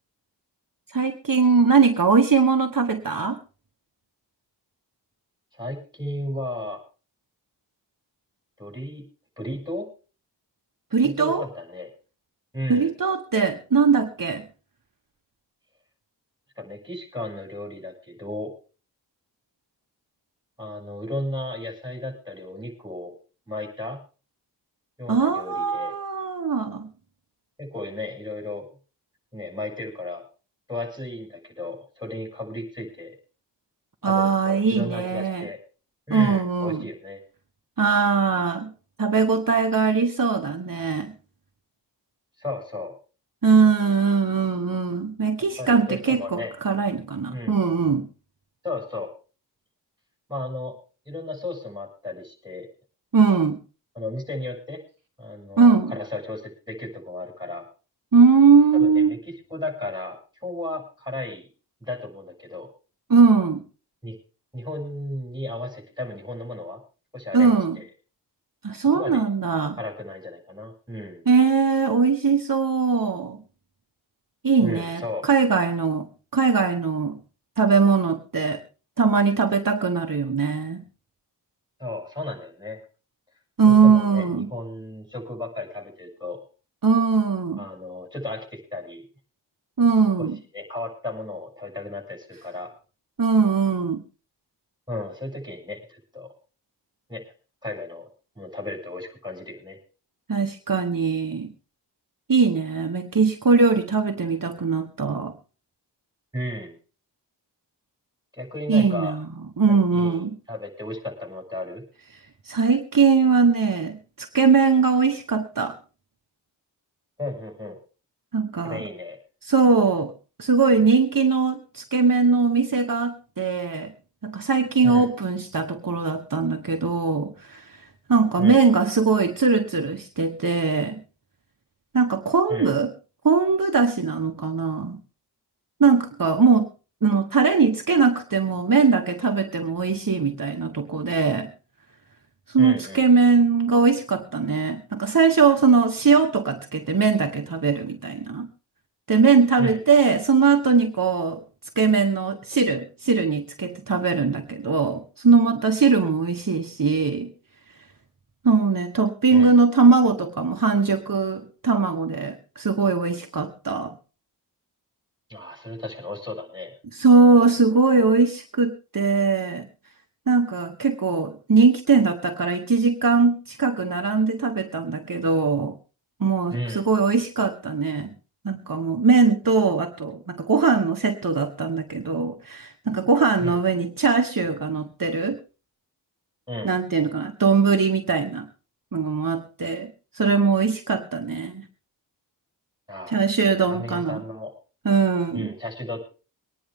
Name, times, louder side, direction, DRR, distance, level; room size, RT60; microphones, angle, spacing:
voice 1, 0.9-3.4 10.9-11.4 12.7-14.4 25.1-26.9 34.0-35.5 36.1-36.8 37.8-38.7 39.0-41.1 43.4-48.1 53.1-53.6 55.6-55.9 58.1-59.1 63.1-63.6 67.3-67.8 68.6-69.8 71.3-73.4 74.4-77.2 77.6-78.6 79.0-80.8 83.6-84.5 86.8-87.6 89.8-90.4 93.2-94.0 100.3-101.5 102.3-105.3 108.7-109.3 109.6-110.4 112.4-115.8 118.3-118.8 119.4-120.1 120.4-123.9 124.2-131.0 131.9-132.9 133.2-135.0 135.8-136.7 137.0-141.5 142.5-148.5 149.1-151.4 151.8-157.3 158.4-163.9 166.9-169.7 170.3-175.8 176.2-178.1 178.4-185.4 186.6-188.5 188.9-189.9 190.1-191.7 193.1-194.2 194.8-195.5, right 5 dB, 50° right, 5 dB, 1.2 m, -20 dB
voice 2, 5.5-6.8 8.6-9.1 9.4-9.9 11.0-11.9 12.5-12.9 16.6-18.5 20.6-23.2 23.5-24.0 25.0-25.9 27.6-28.7 29.3-30.3 30.7-33.2 34.0-35.6 36.1-37.2 42.4-43.0 45.6-46.5 47.3-47.6 48.6-49.1 50.3-50.8 51.1-52.7 54.0-54.8 55.2-57.7 58.7-61.5 61.8-62.7 64.0-64.2 64.5-66.8 67.1-67.8 68.9-69.2 69.8-71.3 74.6-75.3 81.8-82.8 83.6-86.4 87.6-89.1 90.2-92.7 94.9-96.3 97.1-97.3 97.6-98.1 98.4-99.8 106.3-106.8 108.3-109.2 109.7-111.8 117.2-117.8 118.6-119.2 124.8-125.1 128.4-128.6 132.5-132.7 142.6-143.0 149.6-149.8 159.3-159.5 165.3-166.7 176.5-176.8 183.4-183.6 186.5-186.7 192.9-194.5 195.3-196.0, left 1 dB, 10° right, 3 dB, 7.2 m, -34 dB
23.5 x 10.5 x 3.6 m, 0.36 s
wide cardioid pair, 50°, 42 cm